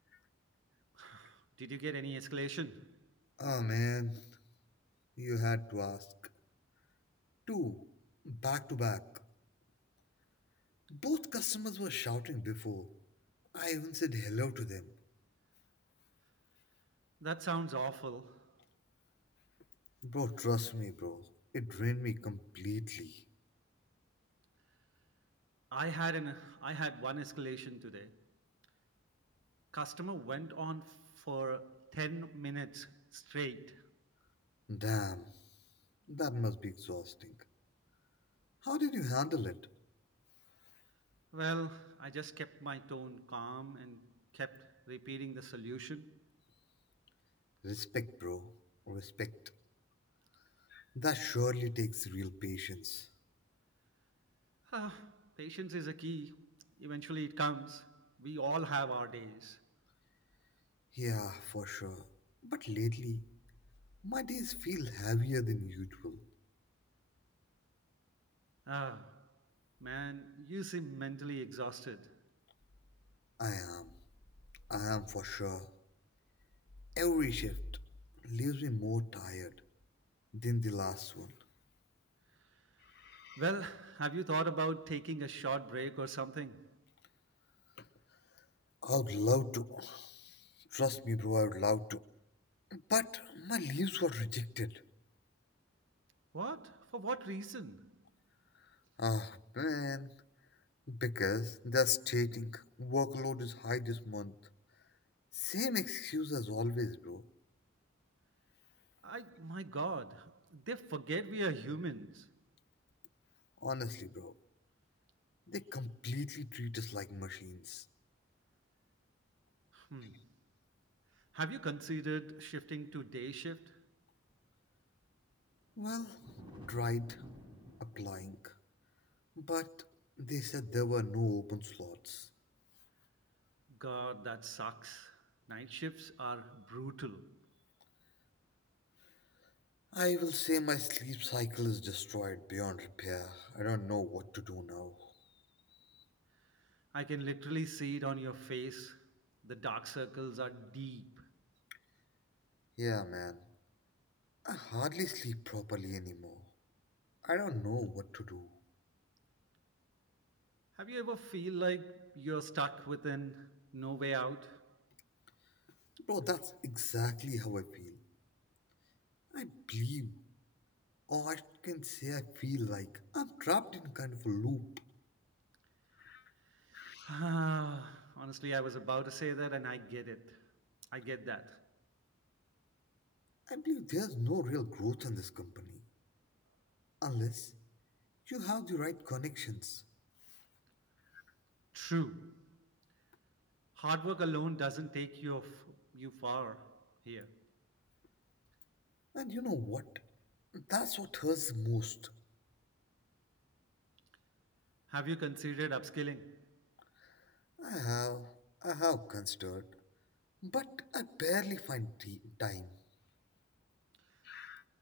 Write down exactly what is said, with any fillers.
Did you get any escalation? Oh man, you had to ask. Two, back to back. Both customers were shouting before. I even said hello to them. That sounds awful. Bro, trust me, bro. It drained me completely. I had an I had one escalation today. Customer went on for ten minutes straight. Damn, that must be exhausting. How did you handle it? Well, I just kept my tone calm and kept repeating the solution. Respect, bro. Respect. That surely takes real patience. Ah, patience is a key. Eventually it comes. We all have our days. Yeah, for sure. But lately, my days feel heavier than usual. Ah, man, you seem mentally exhausted. I am. I am for sure. Every shift leaves me more tired than the last one. Well, have you thought about taking a short break or something? I would love to. Trust me, bro, I would love to. But my leaves got rejected. What? For what reason? Ah, man. Because they're stating workload is high this month. Same excuse as always, bro. I, my God, they forget we are humans. Honestly, bro. They completely treat us like machines. Have you considered shifting to day shift? Well, tried applying, but they said there were no open slots. God, that sucks. Night shifts are brutal. I will say my sleep cycle is destroyed beyond repair. I don't know what to do now. I can literally see it on your face. The dark circles are deep. Yeah, man. I hardly sleep properly anymore. I don't know what to do. Have you ever feel like you're stuck within no way out? Bro, that's exactly how I feel. I believe, or I can say I feel like I'm trapped in kind of a loop. Honestly, I was about to say that and I get it. I get that. I believe there's no real growth in this company unless you have the right connections. True. Hard work alone doesn't take you f- you far here. And you know what? That's what hurts the most. Have you considered upskilling? I have, I have considered, but I barely find t- time.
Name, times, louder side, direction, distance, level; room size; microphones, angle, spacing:
voice 1, 1.0-3.0 17.2-18.5 25.7-28.2 29.7-33.8 41.3-44.0 44.3-46.2 54.7-56.5 56.8-59.6 68.7-69.2 69.8-72.1 83.4-86.7 96.3-97.9 109.0-112.3 119.7-120.1 121.3-123.9 133.7-135.2 135.5-137.4 146.9-149.0 149.4-151.2 160.8-164.7 177.0-180.5 180.9-181.6 191.7-192.5 193.8-197.3 204.9-206.5, right 3 dB, 80° right, 1.2 m, -39 dB
voice 2, 3.4-4.2 5.2-6.1 7.5-7.8 8.2-9.0 10.9-12.9 13.5-14.9 20.0-21.3 21.5-23.2 34.7-35.3 36.1-37.3 38.6-39.6 47.6-48.5 48.9-49.3 50.7-53.1 60.9-62.0 62.4-63.3 64.0-66.2 73.4-73.9 74.7-75.7 77.0-77.6 78.2-79.5 80.3-81.3 82.8-83.4 87.8-87.9 88.8-92.0 92.7-94.8 99.0-100.1 100.9-104.3 105.3-107.2 113.6-114.3 115.5-117.9 125.8-126.2 126.7-127.2 127.8-128.5 129.4-129.7 130.2-132.3 139.9-145.1 152.8-153.4 154.4-156.4 157.2-158.5 166.1-168.0 169.3-170.1 171.1-172.9 173.1-174.7 176.0-176.2 176.7-177.1 183.5-185.8 187.0-187.5 188.3-189.8 199.1-199.8 200.5-202.1 207.0-207.2 207.6-208.4 208.6-209.6 210.4-212.7 214.2-214.6, left 3 dB, 55° left, 1.0 m, -37 dB
sound 1, 121.3-122.4 123.0-123.2 124.2-124.3 125.5-128.3, equal, 25° right, 7.7 m, -55 dB
29.5 x 22.5 x 7.7 m
head